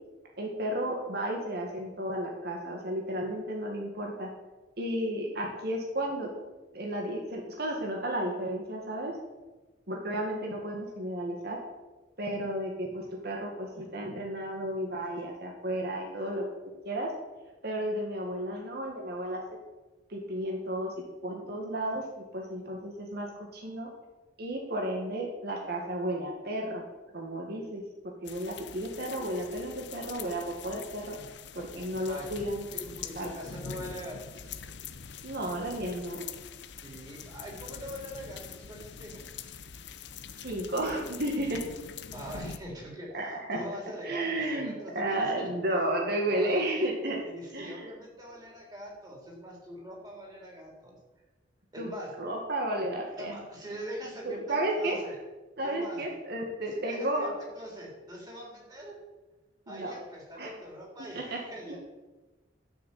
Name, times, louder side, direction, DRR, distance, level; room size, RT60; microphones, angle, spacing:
voice 1, 0.4-4.3 4.8-6.3 6.7-9.1 9.9-11.6 12.2-16.4 16.8-17.1 17.6-19.4 20.1-20.9 21.2-22.0 22.3-23.9 24.4-26.8 27.1-31.2 31.6-33.3 35.2-36.2 40.4-41.6 43.1-43.6 44.0-47.2 47.5-47.9 51.8-51.9 52.2-53.3 54.2-55.0 55.6-57.3 59.7-59.9 60.4-60.5 61.2-61.4, right 1 dB, 55° right, 0 dB, 2.0 m, -33 dB
sound 1, 28.3-42.6, left 6 dB, 65° left, 0.8 m, -44 dB
voice 2, 32.1-34.5 36.8-39.2 42.1-43.1 43.5-45.5 46.2-51.0 51.7-52.1 53.1-55.2 55.6-56.2 56.6-59.0 59.7-61.8, equal, 20° right, -2 dB, 3.8 m, -43 dB
12.0 x 6.4 x 8.5 m, 1.1 s
head